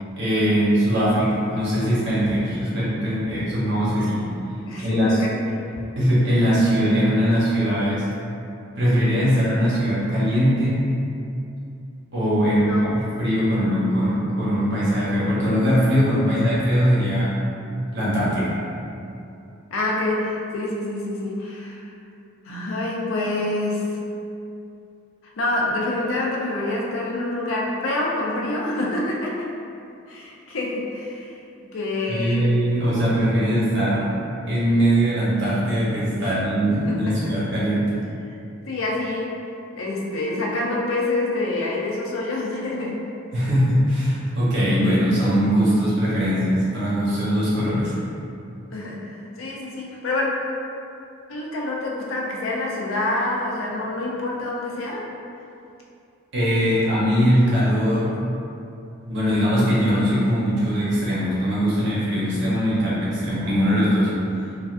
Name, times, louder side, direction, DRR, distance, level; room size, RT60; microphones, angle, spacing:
voice 1, 0.1-4.2 4.8-5.2 6.0-8.0 8.8-10.8 12.1-17.3 17.9-18.5 32.1-34.1 34.5-38.0 43.3-47.9 56.3-58.2 59.1-64.1, equal, 55° right, -8 dB, 0.8 m, -21 dB
voice 2, 4.7-5.4 12.4-13.0 16.2-16.5 19.7-21.9 22.5-23.9 25.4-29.5 30.1-31.4 31.7-32.5 36.2-36.3 36.8-37.3 38.7-39.3 39.7-43.0 48.7-50.3 51.3-55.0, left 2 dB, 70° left, -3 dB, 0.5 m, -27 dB
3.1 x 2.4 x 2.4 m, 2.6 s
head